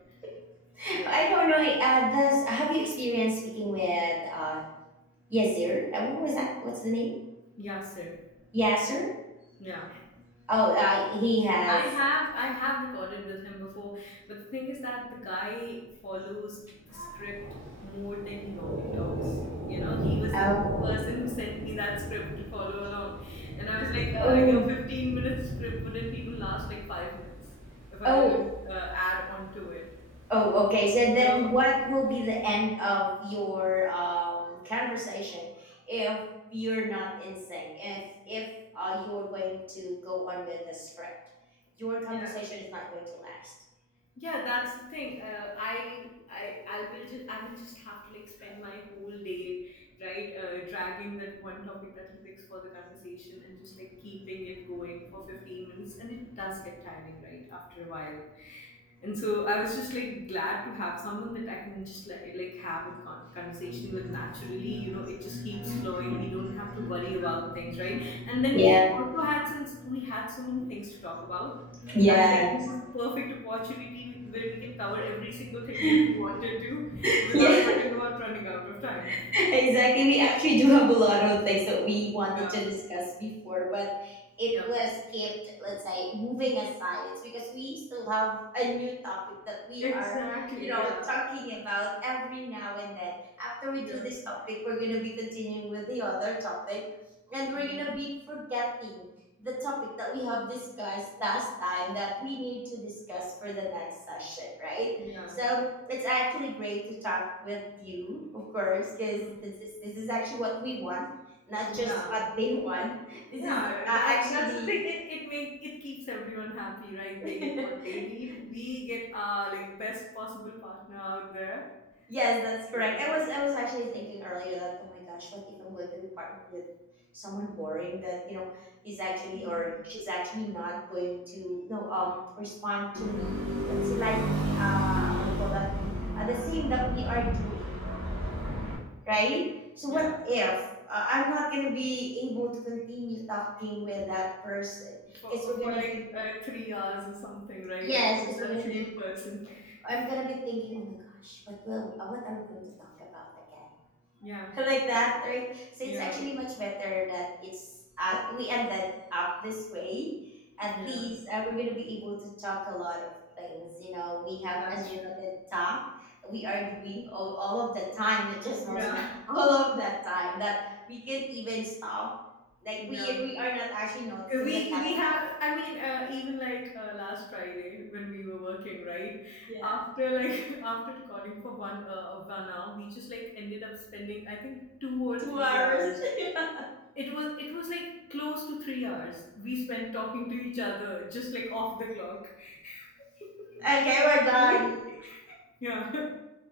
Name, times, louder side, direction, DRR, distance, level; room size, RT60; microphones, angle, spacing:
voice 1, 0.8-4.6 5.3-7.2 8.5-9.1 10.5-11.8 16.9-17.1 20.3-21.0 23.8-23.9 24.2-24.6 28.0-28.3 30.3-35.5 35.9-36.2 36.5-38.0 38.3-38.4 38.7-41.1 41.8-43.4 63.6-67.3 67.6-68.2 68.5-68.8 71.8-72.5 75.5-76.2 77.0-77.8 79.0-89.2 89.5-90.2 90.5-96.8 97.3-99.0 99.4-104.9 105.4-105.6 105.9-109.2 109.6-111.1 111.5-114.7 117.2-118.0 118.3-118.4 122.1-125.9 126.2-126.6 127.2-128.4 128.8-134.3 134.5-135.7 136.2-137.6 139.1-139.4 139.8-140.5 140.9-145.0 145.3-146.0 147.8-148.9 149.8-150.9 151.2-151.4 151.6-152.9 153.1-153.2 153.5-153.6 154.5-157.5 158.0-158.8 159.1-160.1 160.6-162.2 162.4-163.1 163.4-165.8 166.2-169.0 169.3-170.6 170.9-172.1 172.6-174.9 179.5-179.6 185.2-186.6 193.6-194.7, equal, 10° right, -6 dB, 1.0 m, -29 dB
voice 2, 7.6-8.2 9.6-9.9 11.7-16.6 16.9-17.4 17.8-19.4 19.7-20.5 20.8-27.3 27.9-29.9 31.2-31.5 42.1-42.5 44.2-58.7 59.0-71.6 72.1-79.2 82.3-82.6 84.5-84.7 89.8-91.2 93.8-94.1 97.5-97.9 105.0-105.4 109.2-109.5 111.7-112.3 113.3-121.7 122.7-123.0 129.3-129.7 138.3-138.7 139.9-140.1 145.2-150.1 154.2-154.6 155.8-156.2 160.6-161.0 164.5-165.1 166.7-166.8 168.6-169.2 172.8-173.2 174.3-186.3 187.0-192.9 193.2-193.6 194.4-196.2, left 1 dB, 35° left, -3 dB, 0.5 m, -36 dB
Thunder, 16.9-32.5, equal, 70° right, 0.8 m, -37 dB
sound 1, 133.0-138.8, equal, 90° right, 1.4 m, -31 dB
3.7 x 3.2 x 2.7 m, 0.92 s
head